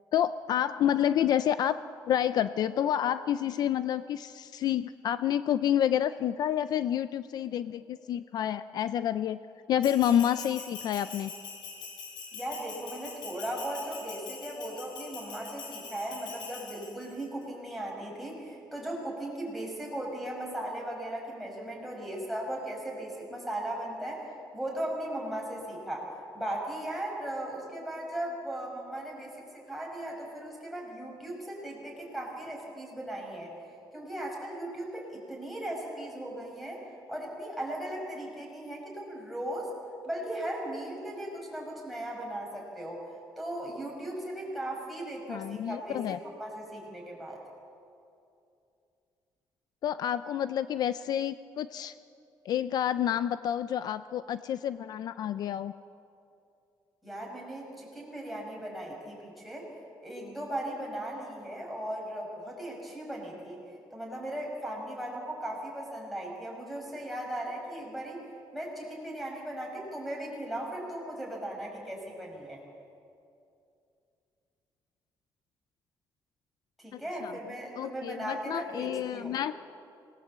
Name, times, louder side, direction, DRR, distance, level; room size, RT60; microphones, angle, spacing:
voice 1, 0.1-1.8 2.1-9.4 9.7-11.3 45.3-46.2 49.8-51.9 52.5-55.7 76.9-77.3 77.8-79.5, left 10 dB, 55° left, 13 dB, 0.5 m, -29 dB
Bell, 9.8-17.2, left 5 dB, 80° left, 4.6 m, -44 dB
voice 2, 12.3-24.3 24.5-26.1 26.3-33.5 33.9-36.8 37.1-39.7 40.0-43.0 43.4-47.4 57.0-59.7 60.0-63.6 63.9-68.2 68.5-72.6 76.8-79.3, right 1 dB, ahead, -1 dB, 5.2 m, -37 dB
26.0 x 19.5 x 7.4 m, 2.6 s
cardioid pair, 170°, 8 cm